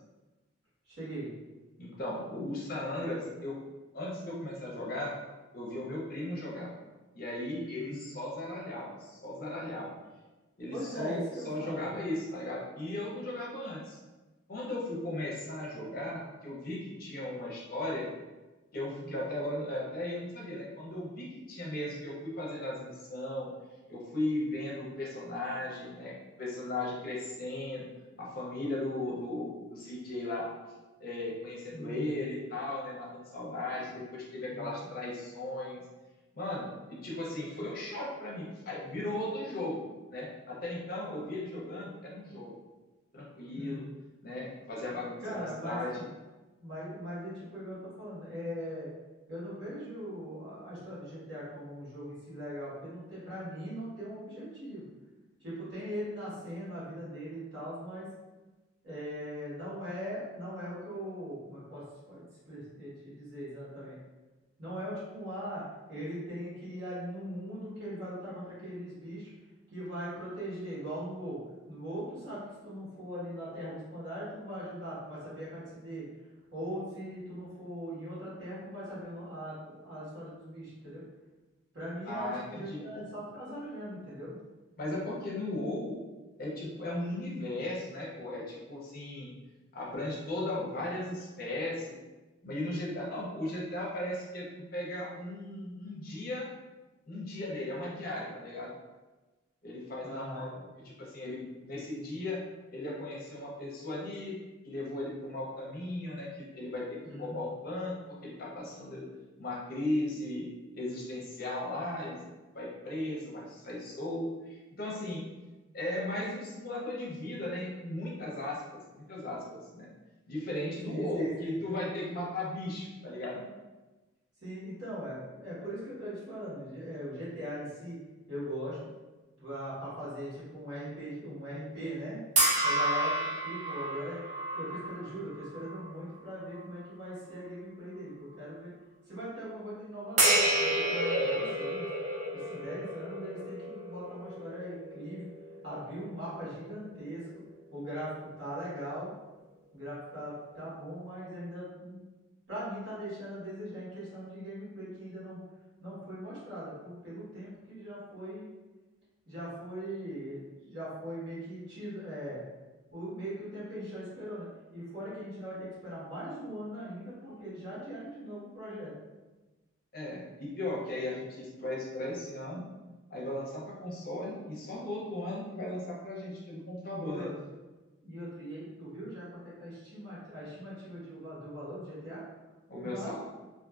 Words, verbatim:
Cheguei. Então, o, o San Andreas, eu, antes de eu começar a jogar, eu vi o meu primo jogar. E aí ele só zaralhava, só zaralhava. Ele Pois é, só, isso que eu só jogava falo. isso, tá ligado? E eu não jogava antes. Quando eu fui começar a jogar, que eu vi que tinha uma história, que eu, que eu até agora, até eu não sabia, né? Quando eu vi que tinha mesmo, que eu fui fazendo as missões, eu fui vendo o personagem, né? O personagem crescendo, a família do, do, do C J lá, é, conhecendo Uhum, ele e tal, né? Matando saudade, depois teve aquelas uhum. traições. Mano, e tipo assim, foi um choque pra mim. Aí virou outro jogo, né? Até então, eu vi ele jogando, era um jogo tranquilo, Uhum. né? Fazia bagunça na Cara, mas, cidade. mas, mas é tipo igual eu tô falando, é, eu não vejo a, a história do G T A como um jogo em si legal, porque não tem, para mim não tem um objetivo. Tipo, tem ele nascendo, a vida dele e tal, mas é, não é, não é o que eu, como eu posso te expli- te dizer exatamente. Não é o tipo um, ah, ele tem que ir ali no mundo que ele vai lutar contra aqueles bichos que vai proteger, igual no WoW. No WoW, tu sabe que se tu não for ali na Terra dos Pandaria, tu não vai ajudar, tu não vai saber a cutscene dele. Ou se tu não for em outra terra, tu não vai saber o no- a, a história dos bichos, entendeu? Pra mim é Ah, tipo, G T A entendi. é só ficar zaralhando, entendeu? Mas é porque no WoW é tipo, é um universo, né, pô? É tipo assim, abrange toda, várias espécies. Mas no G T A não, pô. O G T A parece que tu pega um, um dia, um dia dele, é uma diária, tá ligado? Ele faz lá Ah, uma, tipo assim, ele nesse dia ele ia conhecer uma pessoa ali que levou ele para um mau caminho, né? Que ele vai ter que roubar um uhum, banco porque ele está passando uma crise existencial lá, ele vai preso, vai sair solto. Então assim, é mais um simulador de vida, né? Com muitas aspas, muitas aspas, né? Diferente do sim, sim, WoW, que sim. tu vai ter que matar bicho, tá ligado? Sim, então, é, é por isso que eu tô te falando. G- É, o G T A em si, eu gosto pra, pra fazer tipo um R P, G um R P, né? Com a galera curtir, pô. Agora eu tô esperando, juro, eu tô esperando muito pra ver como é que vai ser a gameplay dele, que eu quero ver se vai ter alguma coisa inovadora, porque o G T A é dez anos. Esses dez anos eles têm que botar uma história incrível, abrir um mapa gigantesco, o gráfico tá legal, o gráfico tá, tá bom, mas ainda pra mim tá deixando a desejar em questão de gameplay que ainda não, não foi mostrada, por, pelo tempo que já foi já foi já foi meio que tido, é, o, meio que o tempo que a gente já esperou, né? E fora que a gente ainda vai ter que esperar mais um ano ainda, porque eles já adiaram de novo o projeto. É, e pior, que aí a gente vai esperar esse ano, aí vai lançar para console, e só no outro ano que vai lançar para a gente ter no computador, E né? outra, e outra, e aí, tu viu já quanto é que tá a estima, a estimativa de, va- do valor do G T A? O meu Mas saco.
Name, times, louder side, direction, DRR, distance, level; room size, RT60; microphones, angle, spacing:
voice 1, 0.8-1.3 7.8-8.1 10.7-11.8 18.7-19.1 31.7-32.1 34.5-34.9 43.5-43.9 45.2-46.1 46.6-48.9 49.3-54.9 55.4-58.1 58.8-64.0 64.6-65.6 65.9-69.3 69.7-71.4 71.7-76.1 76.5-81.0 81.7-84.4 100.0-100.9 107.0-107.4 120.9-121.3 124.4-128.0 128.3-128.8 129.4-132.2 132.6-134.2 134.5-138.7 139.1-141.9 142.3-145.3 145.6-147.3 147.7-149.1 149.7-152.0 152.5-155.4 155.8-158.5 159.3-162.4 162.9-164.5 164.7-168.9 177.0-177.3 178.0-182.2 182.7-183.1, equal, 55° right, -9 dB, 1.3 m, -40 dB
voice 2, 1.8-3.5 3.9-5.1 5.5-6.7 7.1-9.9 10.6-11.2 11.5-14.0 14.5-18.1 18.7-23.5 23.9-27.9 28.2-30.5 31.0-35.8 36.3-42.5 43.1-43.8 44.2-46.0 82.0-83.1 84.8-86.0 86.4-89.3 89.7-91.9 92.4-96.5 97.1-98.7 99.6-102.4 102.7-104.4 104.6-107.9 108.2-109.0 109.4-110.5 110.7-112.2 112.5-115.2 115.7-119.9 120.3-123.5 169.9-172.7 173.1-177.3 182.7-183.3, left 1 dB, 45° left, -4 dB, 0.6 m, -37 dB
sound 1, 132.4-135.9 136.4-136.6 140.2-146.6, right 1 dB, 35° right, 0.5 m, -30 dB
2.5 x 2.5 x 2.3 m, 1.2 s
head